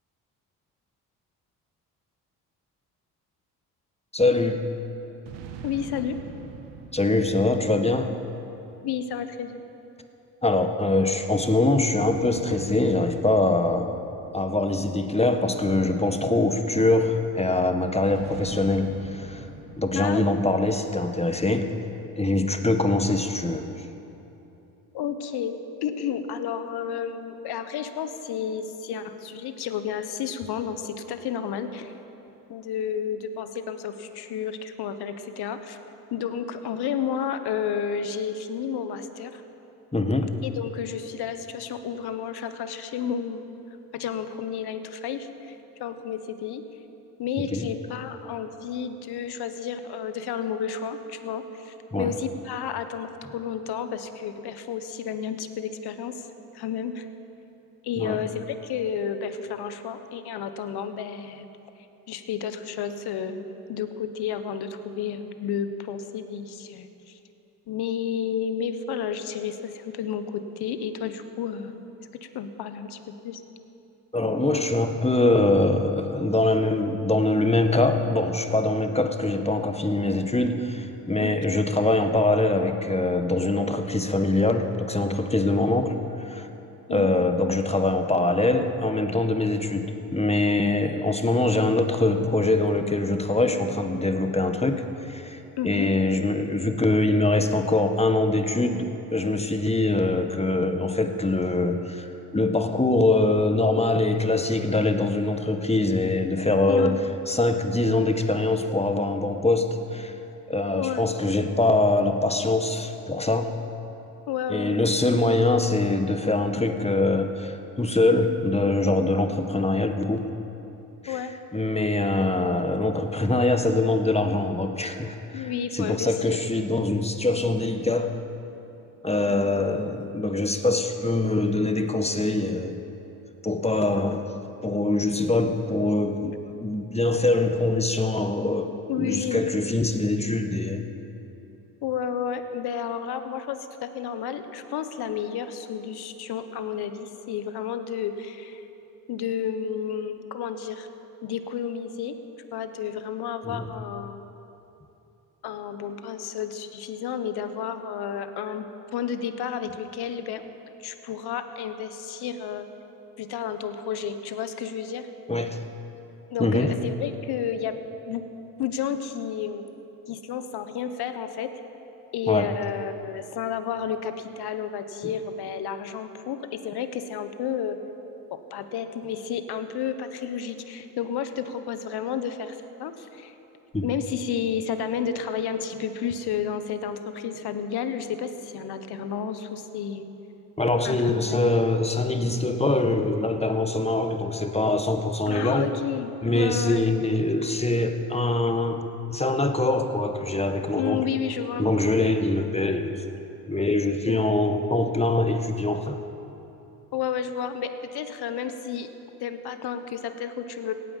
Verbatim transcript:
Salut, Oui, salut. salut, ça va, tu vas bien? Oui, ça va très bien. Alors, euh, je- en ce moment, je suis un peu stressé, j'arrive pas à, à avoir les idées claires parce que je pense trop au futur et à ma carrière professionnelle. Donc, j'ai envie Ah, d'en parler si t'es intéressé. Et tu peux commencer si tu veux. ok. Alors, euh, après, je pense que c'est, c'est un sujet qui revient assez souvent, donc c'est tout à fait normal de, de penser comme ça au futur, qu'est-ce qu'on va faire, et cetera. Donc, en vrai, moi, euh, j'ai fini mon master Mhm. et donc euh, je suis dans la situation où vraiment je suis en train de chercher mon, on va dire mon premier nine to five, tu vois, mon premier C D I. Mais Ok. j'ai pas envie de choisir, euh, de faire le mauvais choix, tu vois. Mais Ouais. aussi pas attendre trop longtemps parce que ben, faut aussi gagner un petit peu d'expérience quand même. Et Ouais. euh, c'est vrai que ben, faut faire un choix. Et en attendant, ben, je fais d'autres choses euh, de côté avant de trouver euh, le bon C D I, je dirais. Mais, mais voilà, je dirais ça, c'est un peu de mon côté. Et toi, du coup, euh, est-ce que tu peux me parler un petit peu plus? Alors, moi, je suis un peu euh, dans la même, dans le même cas. Bon, je suis pas dans le même cas parce que j'ai pas encore fini mes études, mais je Ok. travaille en parallèle avec, euh, dans une entreprise familiale. Donc, c'est l'entreprise de mon oncle. Mhm. Euh, donc je travaille en parallèle en même temps de mes études. Mais en ce moment, j'ai un autre projet dans lequel je travaille. Je suis en train de développer un truc. Mhm. Et je me- vu qu'il me reste encore un an d'études, je me suis dit euh, que en fait le, le parcours euh, normal et classique d'aller dans une entreprise et de faire euh, Ouais. cinq dix ans d'expérience pour avoir un bon poste, euh, je Ouais. pense que j'ai pas la patience pour ça. Ouais, Et ouais. le seul moyen, c'est de faire un truc euh, tout seul, de, genre de l'entrepreneuriat du coup. Ouais. Mais euh, l'entrepreneuriat, ça demande de l'argent. Donc, Oui, il faut c'est pour ça que je investir. suis dans une situation délicate. Euh, donc, je sais pas si tu peux me donner des conseils euh, pour pas, pour, je sais pas, pour euh, bien faire une transition euh, jusqu'à que Oui. je finisse mes études. Et... Ouais, ouais, ouais. Ben alors là, moi je pense que c'est tout à fait normal. Je pense que la meilleure solution, à mon avis, c'est vraiment de, de, hum, comment dire, d'économiser, tu vois, de vraiment avoir un, un bon, pas un solde suffisant, mais d'avoir euh, un point de départ avec lequel ben, tu pourras investir euh, plus tard dans ton projet. Tu vois ce que je veux dire? Ouais. Donc, euh, c'est Mhm. vrai qu'il y a beaucoup de gens qui, qui se lancent sans rien faire, en fait, et Ouais. euh, sans avoir le capital, on va dire, ben, l'argent pour. Et c'est vrai que c'est un peu, euh, bon, pas bête, mais c'est un peu pas très logique. Donc, moi, je te propose vraiment de faire ça. Même si c'est, ça t'amène de travailler un petit peu plus euh, dans cette entreprise familiale, je sais pas si c'est en alternance ou c'est Alors, un c'est- travail. ça, ça n'existe pas, euh, l'alternance au Maroc, donc c'est pas à cent pour cent Ah, légal, ok. Ouais, mais ouais, c'est, c'est un, c'est un accord, quoi, que j'ai avec mon ouais. Hmm, oncle. oui, oui, je vois. Donc, je l'aide, il me paye, et tout ça. Mais je suis en temps plein étudiant. Ouais, ouais, je vois. Mais peut-être, euh, même si t'aimes pas tant que ça, peut-être que tu veux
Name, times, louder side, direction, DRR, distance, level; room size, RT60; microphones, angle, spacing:
voice 1, 4.1-4.6 6.9-8.1 10.4-14.0 14.3-19.4 19.8-21.7 22.2-23.6 39.9-40.3 47.4-47.7 51.9-52.1 58.0-58.2 74.1-86.5 86.9-110.1 110.5-113.5 114.5-120.3 121.0-121.2 121.5-128.1 129.0-132.8 133.4-134.3 134.6-140.8 153.4-153.7 165.3-165.6 166.4-166.7 172.3-172.5 183.7-183.9 190.6-195.7 196.2-201.0 201.6-203.0 203.5-206.0, left 2 dB, 15° left, 7 dB, 1.5 m, -23 dB
sound 1, 5.3-8.9 12.0-15.7 18.1-21.5, right 5 dB, 70° right, 1.4 m, -44 dB
voice 2, 5.6-6.2 8.8-9.6 20.0-20.3 24.9-31.9 32.5-35.8 36.1-39.4 40.4-43.4 43.9-46.6 47.2-56.2 56.5-57.1 57.8-61.5 62.1-67.2 67.7-71.8 72.2-73.0 73.2-73.4 81.2-81.6 86.9-87.1 95.6-95.9 106.7-107.0 110.7-111.0 114.3-114.9 121.1-121.3 125.3-126.4 129.3-129.5 138.9-139.4 141.8-148.6 149.1-150.9 151.2-152.2 152.5-154.2 155.4-158.7 158.9-160.4 160.8-162.6 163.2-165.1 166.3-167.8 168.1-168.2 168.6-169.6 170.1-171.5 172.1-177.8 178.3-183.3 183.8-190.1 190.8-191.5 195.3-196.8 200.8-201.7 204.1-204.2 206.9-208.9 209.2-210.7, left 8 dB, 60° left, 10 dB, 1.3 m, -31 dB
17.5 x 9.9 x 7.3 m, 2.9 s
hypercardioid pair, 55°, 44 cm